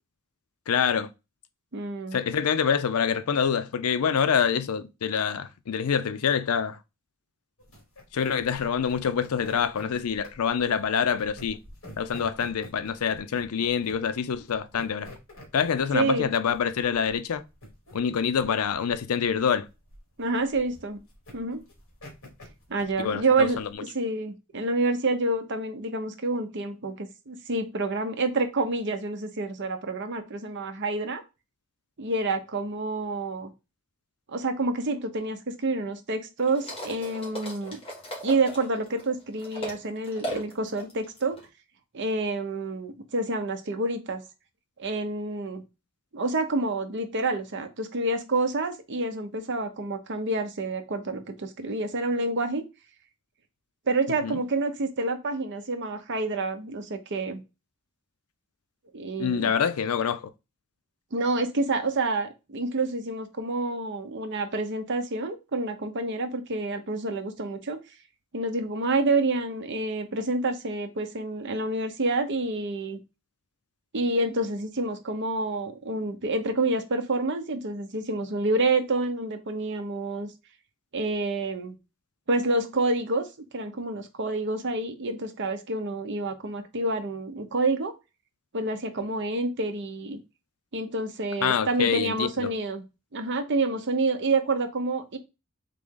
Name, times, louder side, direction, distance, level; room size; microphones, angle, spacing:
voice 1, 0.7-1.1 2.1-6.8 8.1-11.6 12.0-15.1 15.5-17.4 17.9-19.7 23.0-23.7 54.2-54.4 59.2-60.3 91.4-92.5, left 7 dB, 85° left, 0.5 m, -26 dB
voice 2, 1.7-2.2 15.9-16.3 20.2-21.0 21.3-21.6 22.7-23.6 23.9-31.2 32.0-33.5 34.3-37.8 38.2-41.4 41.9-44.2 44.8-45.6 46.1-52.6 53.9-57.4 58.9-59.5 61.1-67.8 68.3-73.0 73.9-80.3 80.9-81.8 82.3-83.3 83.5-87.9 88.5-90.2 90.7-92.8 93.1-95.2, right 2 dB, 55° right, 0.8 m, -28 dB
sound 1, 7.6-23.7, left 1 dB, 65° left, 2.0 m, -48 dB
sound 2, 36.4-39.8 40.0-41.4, equal, 25° left, 1.5 m, -37 dB
3.8 x 3.4 x 3.6 m
head